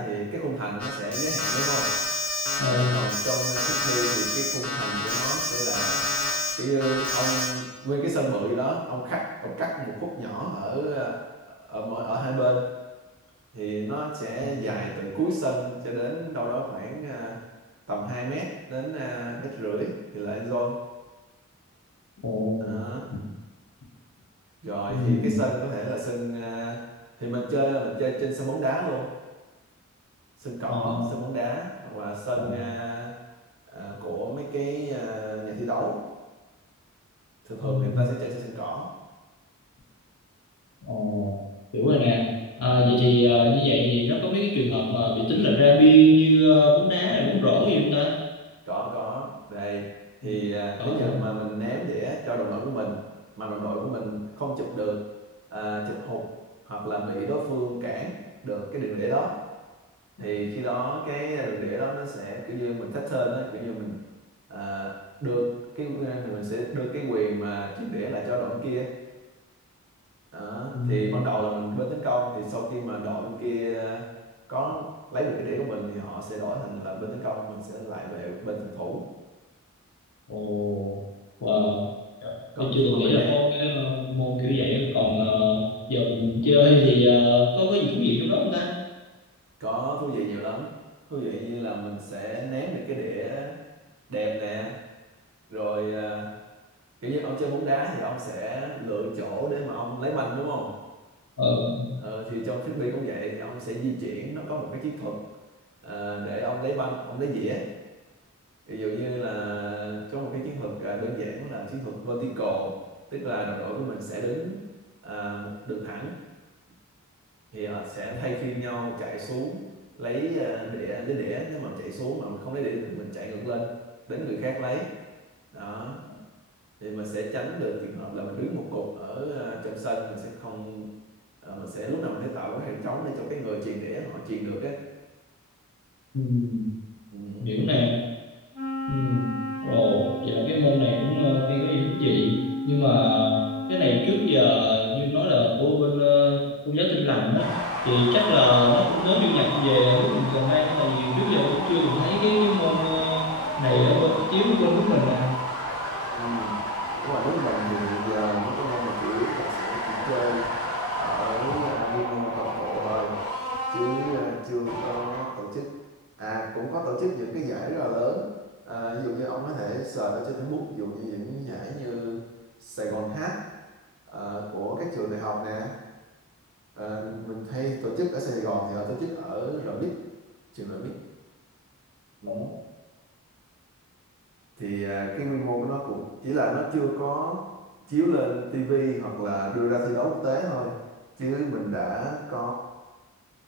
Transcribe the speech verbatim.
thì cái khung thành nó sẽ giới hạn đúng không? Ừ. Còn trong tiếp theo thì cái khung thành của nó sẽ là kiểu như ông nguyên cái sân bự đó ông cắt ông cắt một khúc nhỏ ở ở, ở hai bên thì nó sẽ dài từ cuối sân cho đến đâu đó khoảng tầm hai mét đến mét rưỡi thì là end zone. Đó. Rồi thì cái sân có thể là sân thì mình chơi là mình chơi trên sân bóng đá luôn, sân cỏ, sân bóng đá hoặc là sân uh, của mấy cái uh, nhà thi đấu. Thường thường người ta sẽ chơi trên sân cỏ. Ồ, hiểu rồi nè. À, vậy thì uh, như vậy thì nó có mấy cái trường hợp mà bị tính là ra biên như uh, bóng đá hay bóng rổ gì không ta? Có có. Đây thì uh, cái giờ mà mình ném vậy á cho đồng đội của mình mà đồng đội của mình không chụp được, uh, chụp hụt hoặc là bị đối phương cản được cái đường đĩa đó thì khi đó cái đường đĩa đó nó sẽ kiểu như mình thách hơn đó, kiểu như mình uh, đưa cái mình sẽ đưa cái quyền mà chuyển đĩa lại cho đội kia. Đó. Thì ban đầu là mình bên tấn công thì sau khi mà đội bên kia có lấy được cái đĩa của mình thì họ sẽ đổi thành là bên tấn công, mình sẽ lại về bên phòng thủ. Ồ, wow. Còn chưa nghĩ là môn cái môn kiểu vậy. Còn uh, giờ mình chơi thì uh, có cái thú vị trong đó không ta? Có thú vị nhiều lắm. Thú vị như là mình sẽ ném được cái đĩa đẹp nè, rồi uh, kiểu như ông chơi bóng đá thì ông sẽ lựa chỗ để mà ông lấy banh đúng không? Ừ. Ờ, thì trong frisbee cũng vậy, thì ông sẽ di chuyển, nó có một cái chiến thuật uh, để ông lấy banh, ông lấy dĩa. Ví dụ như là có một cái chiến thuật đơn giản là chiến thuật vertical, tức là đồng đội của mình sẽ đứng uh, đường thẳng thì uh, sẽ thay phiên nhau chạy xuống lấy uh, đĩa, lấy đĩa. Nếu mà chạy xuống mà mình không lấy đĩa thì mình chạy ngược lên đến người khác lấy. Đó. Thì mình sẽ tránh được trường hợp là mình đứng một cục ở uh, trong sân, mình sẽ không uh, mình sẽ lúc nào mình sẽ tạo cái khoảng trống để cho cái người truyền đĩa họ truyền được á. Ừ. Ừ. Hiểu nè. Ừ. Ồ, vậy là cái môn này cũng uh, tuy có gì thú vị, nhưng mà cái này trước giờ như nói là của bên uh, cô giáo Tinh Lành đó thì chắc là nó cũng mới du nhập về lúc mình gần đây, tại vì trước giờ cũng chưa từng thấy cái môn uh, này ở bên chiếu bên nước mình nè. Ừ. Đúng rồi, nước mình thì giờ những cái môn mà chủ yếu là sẽ chỉ chơi ở liên môn toàn bộ thôi, chứ uh, chưa có tổ chức. À, cũng có tổ chức những cái giải rất là lớn. À, ví dụ như ông có thể search ở trên Facebook, ví dụ như những giải như Sài Gòn Hát uh, của các trường đại học nè, uh, mình hay tổ chức ở Sài Gòn thì họ tổ chức ở rờ bê i tê, trường rờ bê i tê. Thì uh, cái quy mô của nó cũng chỉ là nó chưa có chiếu lên ti vi hoặc là đưa ra thi đấu quốc tế thôi, chứ mình đã có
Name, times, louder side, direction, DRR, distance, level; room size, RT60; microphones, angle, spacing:
voice 1, 0.0-1.9 2.6-6.0 6.6-11.2 11.7-12.7 13.5-17.4 17.9-20.8 22.6-23.1 24.6-26.8 27.2-29.1 30.4-33.1 33.7-36.0 37.4-38.9 42.8-43.1 48.7-49.9 50.2-53.0 53.4-55.0 55.5-56.3 56.7-58.1 58.4-59.3 60.2-64.0 64.5-64.9 65.2-65.5 65.8-68.9 70.3-74.1 74.5-79.0 81.4-81.8 82.5-83.4 85.3-85.4 89.6-90.7 91.1-93.6 94.1-94.8 95.5-96.3 97.0-100.7 102.0-105.2 105.8-107.6 108.7-112.7 113.1-114.6 115.0-116.1 117.5-119.6 120.0-123.7 124.1-124.9 125.5-126.0 126.8-130.8 131.4-134.8 137.1-137.6 156.2-156.6 157.0-160.5 160.9-163.1 163.7-165.7 166.2-168.3 168.7-172.2 172.6-173.4 174.1-175.7 176.8-179.9 180.5-180.9 182.2-182.5 184.6-187.4 187.9-190.8 191.2-192.5, right 2 dB, 65° right, -3 dB, 0.6 m, -30 dB
Alarm, 0.8-6.5 6.8-7.5, left 2 dB, 5° left, 0.3 m, -27 dB
voice 2, 2.6-3.0 22.2-22.8 24.9-25.3 30.7-31.1 32.4-32.6 37.6-38.1 40.9-41.3 41.7-42.2 42.6-48.1 50.2-50.3 50.8-51.2 60.2-60.3 70.7-71.1 80.3-81.0 81.4-81.8 82.2-82.3 82.6-88.7 101.4-101.9 136.1-136.7 137.4-137.9 138.9-139.3 139.6-142.4 142.6-143.4 143.7-147.5 147.8-153.2 153.6-155.3 182.3-182.4, left 2 dB, 85° left, -2 dB, 0.6 m, -22 dB
Wind instrument woodwind instrument, 138.5-144.7, left 1 dB, 15° right, 0.8 m, -32 dB
sound 1, 147.4-165.5, equal, 55° left, 1.2 m, -30 dB
2.6 x 2.5 x 2.6 m, 1.2 s
head